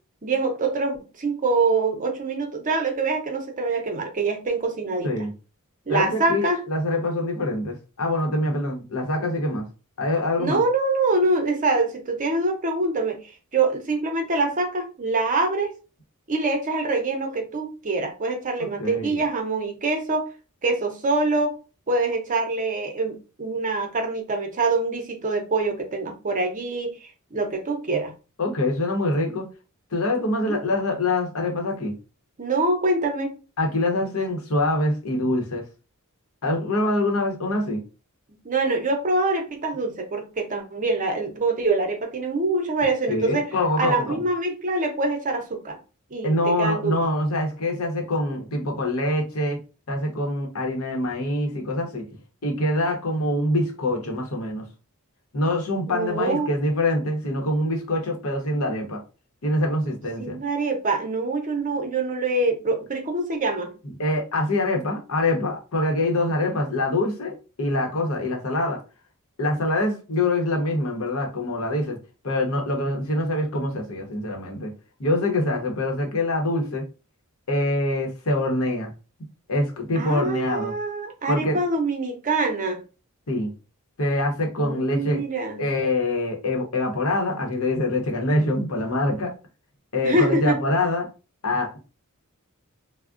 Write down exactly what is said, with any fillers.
diez o- otros cinco ocho minutos. Claro, lo que veas es que no se te vaya a quemar, que ya estén cocinaditas. Sí. Pero es La que sacas. aquí las arepas son diferentes. Ah, bueno, termina, perdón. Las sacas y qué más. ¿Hay algo No, más? no, no, no. Esa, si tú tienes dudas, pregúntame. Yo simplemente la sacas, la abres y le echas el relleno que tú quieras. Puedes echarle Ok. mantequilla, jamón y queso, queso solo. Puedes echarle eh, una carnita mechada, un guisito de pollo que tengas por allí, lo que tú quieras. Ok, suena muy rico. ¿Tú sabes cómo hacen la- las, las arepas aquí? No, cuéntame. Aquí las hacen suaves y dulces. ¿Has probado alguna vez una así? No, no, yo he probado arepitas dulces porque también, la, el- como te digo, la arepa tiene muchas variaciones. Sí. Entonces, ¿Cómo, a cómo, la cómo? misma mezcla le puedes echar azúcar Eh, y te No, quedan dulces. no, o sea, es que se hace con, tipo con leche, se hace con harina de maíz y cosas así. Y queda como un bizcocho, más o menos. No es un pan de maíz, que es No, diferente, sino como un bizcocho, pero sin arepa. Tiene esa consistencia. sin arepa. No, yo no, yo no lo he. pro- ¿Pero cómo se llama? Eh, así arepa, arepa, porque aquí hay dos arepas, la dulce y la cosa, y la salada. La salada es, yo creo que es la misma, en verdad, como la dices, pero no, lo que no- sí no sabéis cómo se hacía, sinceramente. Yo sé que se hace, pero sé que la dulce eh, se hornea, es tipo horneado, Ah, arepa porque dominicana. sí, se hace con leche Mira. eh, ev- evaporada, aquí se dice leche Carnation por la marca, eh, con leche evaporada, ah,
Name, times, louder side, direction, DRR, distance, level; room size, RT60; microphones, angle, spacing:
voice 1, 0.2-5.1 5.9-6.6 10.4-13.2 13.5-15.7 16.3-20.3 20.6-21.6 21.9-26.9 27.3-28.1 30.2-30.6 32.4-33.4 38.4-43.5 43.8-45.8 46.1-46.3 46.6-47.0 55.9-56.5 60.2-63.7 80.0-82.8 84.6-85.6 90.0-90.6, right 3 dB, 35° right, 4 dB, 0.6 m, -25 dB
voice 2, 5.9-9.6 10.0-10.6 18.6-19.2 28.4-29.5 29.9-31.9 33.6-35.6 36.4-37.8 43.1-44.2 46.2-49.6 49.9-52.0 52.4-54.6 55.3-59.0 59.4-60.4 64.0-68.8 69.4-72.0 72.2-74.7 75.0-76.8 77.5-78.9 79.5-80.7 81.3-81.6 83.3-83.5 84.0-85.2 85.6-89.3 89.9-91.1 91.4-91.8, left 1 dB, 75° left, 2 dB, 0.8 m, -24 dB
3.4 x 2.1 x 2.4 m, 0.32 s
head